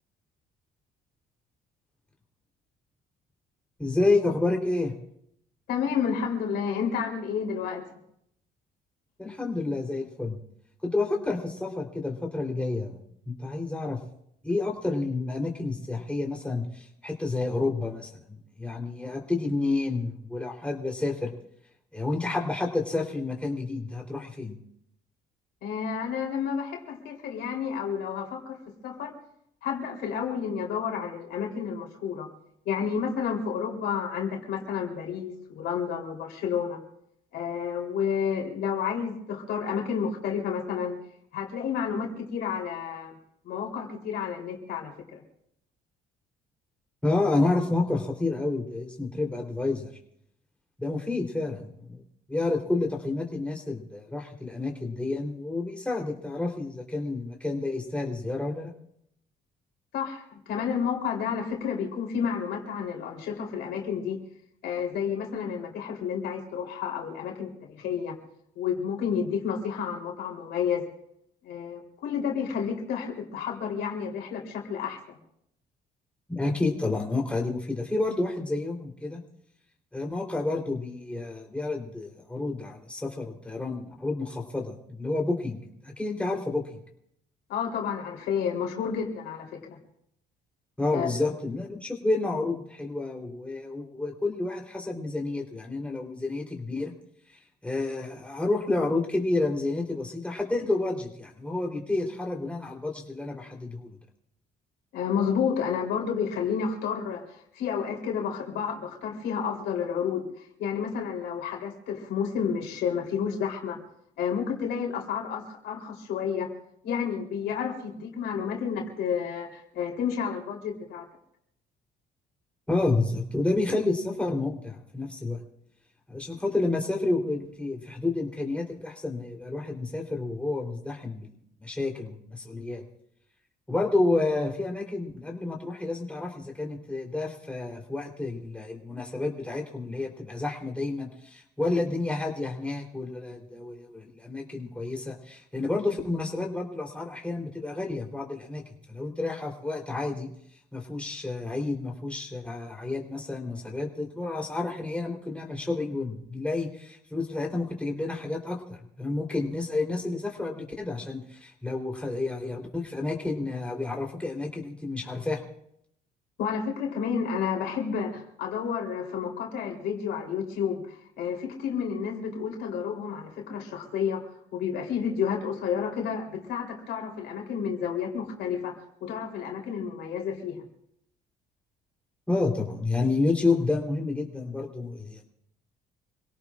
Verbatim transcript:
ازيك؟ اخبارك ايه؟ تمام، الحمد لله. انت عامل ايه دلوقتي؟ الحمد لله زي الفل. كنت بفكر في السفر كده الفترة اللي جاية. كنت عايز اعرف ايه اكتر الاماكن السياحية، مثلا في حتة زي اوروبا مثلا. يعني ابتدي منين؟ ولو حابة اسافر، وانت حابة حتى تسافري مكان جديد، هتروحي فين؟ آه انا لما بحب اسافر يعني، او لو هفكر في السفر هبدأ في الاول اني ادور على الاماكن المشهورة. يعني مثلا في اوروبا عندك مثلا باريس ولندن وبرشلونة. آه ولو عايز تختار اماكن مختلفة مثلا هتلاقي معلومات كتير على مواقع كتير على النت على فكرة. اه، انا اعرف موقع خطير قوي اسمه تريب ادفايزر. ده مفيد فعلا. بيعرض كل تقييمات الناس اللي راحت الاماكن دي، وبيساعدك تعرفي اذا كان المكان ده يستاهل الزيارة ولا لا. صح، كمان الموقع ده على فكرة بيكون فيه معلومات عن الأنشطة في الأماكن دي. آه، زي مثلا المتاحف اللي أنت عايز تروحها أو الأماكن التاريخية، وممكن يديك نصيحة عن مطعم مميز. آه، كل ده بيخليك تح- تحضر يعني الرحلة بشكل أحسن. أكيد طبعا المواقع دي مفيدة. في برضه واحد زيهم كده، آه، موقع برضه بي آه، بيعرض عروض على السفر والطيران، عروض مخفضة، اللي هو بوكينج. أكيد أنت عارفة بوكينج. اه طبعا عارفاه، مشهور جدا على فكرة. اه آه، بالظبط، لا، بتشوف بينا عروض حلوة و- و- وكل واحد حسب ميزانيته. يعني أنا لو ميزانيتي كبيرة، آه، هروح لعروض كبيرة. ميزانيتي بسيطة، حدد له بادجت يعني، وهو بيبتدي يتحرك بناء على البادجت اللي أنا بحدده له ده. آه، مظبوط. انا برضو بيخليني اختار في اوقات كده بخ- بع- بختار فيها افضل العروض. يعني مثلا لو حجزت في موسم مش ما فيهوش زحمة، آه، ممكن تلاقي الاسعار أس- ارخص شوية. يعني بيعرف يديك معلومات انك ت- آه، تمشي على البادجت بتاعتك. اه بالظبط، وده بيخلي السفر ممتع في نفس الوقت. علشان خاطر لما تسافري وانت في حدود امكانياتك، احسن ما يبقى الواحد مسافر وهو مزدحم بالمشاكل والمسؤوليات. وبرضه آه، في اماكن قبل ما تروحي لازم تعرفي اذا كانت ده في في وقت ال- المناسبات بتاعتهم اللي هي بتبقى زحمه دايما، ولا الدنيا هاديه هناك، ولا الاماكن كويسه. لان برضه في المناسبات برضه الاسعار احيانا بتبقى غاليه في بعض الاماكن. فلو انت رايحه في وقت عادي، ما فيهوش آه، عيد، ما فيهوش آه، اعياد مثلا، مناسبات، تكون الاسعار احيانا ممكن نعمل شوبينج ونلاقي الفلوس بتاعتها ممكن تجيب لنا حاجات اكتر. ممكن نسال الناس اللي سافروا قبل كده، عشان لو خ... ياخدوك في اماكن او يعرفوك اماكن انت مش عارفاها. وعلى فكرة كمان أنا بحب أدور في مقاطع الفيديو على اليوتيوب. آه، في كتير من الناس بتقول تجاربهم على فكرة الشخصية، وبيبقى في فيديوهات قصيرة كده بتساعدك تعرف الأماكن من زاويات مختلفة وتعرف الأماكن المميزة فيها. اه طبعا، يعني اليوتيوب ده مهم جدا برضو.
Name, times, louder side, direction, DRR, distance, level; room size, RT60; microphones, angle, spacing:
voice 1, 3.8-4.9 9.2-10.4 10.8-13.0 13.3-14.0 14.4-21.3 21.9-24.6 47.0-49.9 50.8-52.0 52.3-58.7 76.3-79.2 79.9-85.6 85.8-86.8 90.8-96.9 97.3-104.0 122.7-125.4 126.1-132.8 133.7-150.3 150.7-165.4 182.3-185.3, left 2 dB, 5° left, 0 dB, 3.6 m, -30 dB
voice 2, 5.7-7.8 25.6-29.1 29.6-32.3 32.7-36.8 37.3-41.0 41.3-43.1 43.4-45.2 59.9-64.2 64.6-68.2 68.6-70.9 71.4-75.2 87.5-89.8 90.9-91.1 104.9-110.3 110.6-113.8 114.2-116.5 116.8-121.0 166.4-178.7 179.0-180.6, left 7 dB, 80° left, 0 dB, 3.6 m, -30 dB
28.0 x 17.5 x 2.5 m, 0.72 s
cardioid pair, 110°, 17 cm